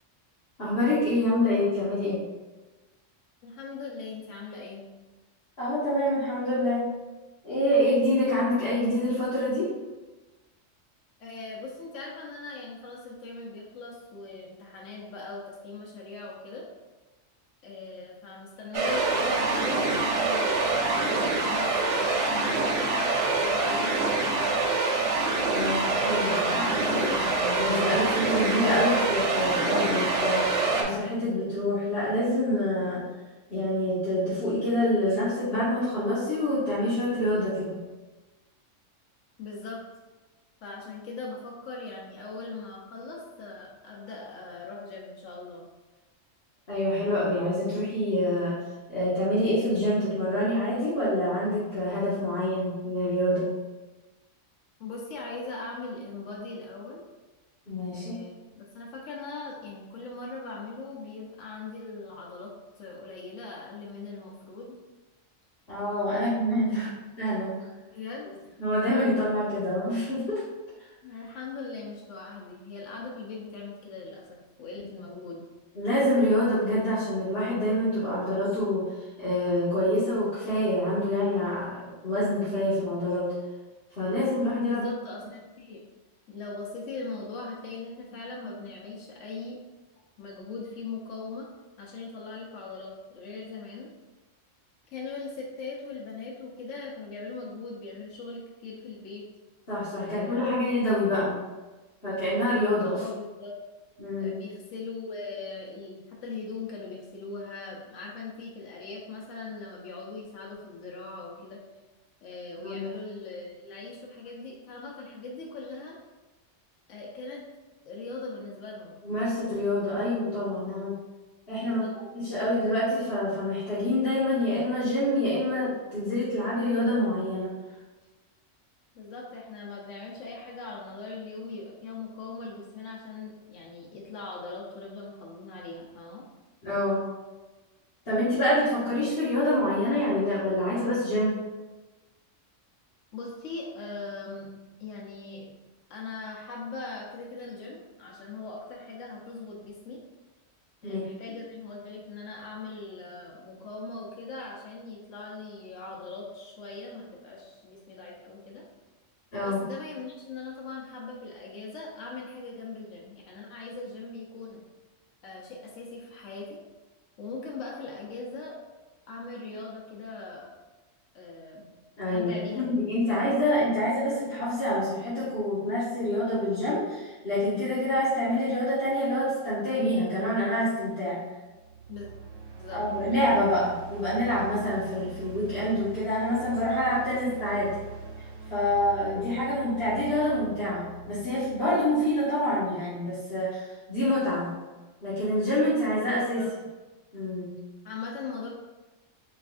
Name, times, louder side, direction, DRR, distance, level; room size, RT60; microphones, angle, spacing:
voice 1, 0.6-2.2 5.6-6.9 7.4-9.7 25.5-26.7 27.1-30.5 30.8-33.0 33.5-37.8 46.7-48.6 48.9-53.5 57.7-58.1 65.7-67.6 68.6-70.4 75.8-78.9 79.2-81.8 82.0-83.3 84.0-84.8 99.7-101.4 102.0-103.0 104.0-104.4 112.6-112.9 119.0-120.9 121.5-121.8 122.1-127.5 136.6-137.0 138.1-141.4 150.8-151.0 159.3-159.6 172.0-181.2 182.7-187.7 188.5-194.5 195.0-196.4 197.1-197.5, left 1 dB, 50° left, -14 dB, 1.8 m, -26 dB
voice 2, 3.4-4.9 11.2-16.7 17.6-22.9 23.3-24.8 25.6-27.3 39.4-39.8 40.6-45.7 54.8-57.0 57.9-62.5 62.8-64.7 66.1-66.4 66.7-67.0 67.9-68.6 71.0-75.4 84.6-85.9 86.3-89.6 90.2-91.5 91.8-93.9 94.9-99.2 100.0-100.6 102.9-103.5 104.2-111.6 112.2-116.0 116.9-117.4 117.8-119.0 121.5-121.9 128.9-136.2 143.1-144.5 144.8-145.5 145.9-150.0 150.8-158.6 159.4-164.7 165.2-166.6 167.2-168.6 169.1-170.5 171.1-171.7 172.1-172.7 181.9-182.1 182.6-182.8 188.7-188.8 196.4-196.5 197.8-198.5, left 3 dB, 75° left, -3 dB, 1.1 m, -40 dB
sound 1, 18.7-30.8, right 3 dB, 60° right, 0.9 m, -25 dB
sound 2, 181.5-192.5, right 4 dB, 90° right, 1.1 m, -42 dB
4.6 x 3.4 x 2.5 m, 1.2 s
omnidirectional pair, 1.3 m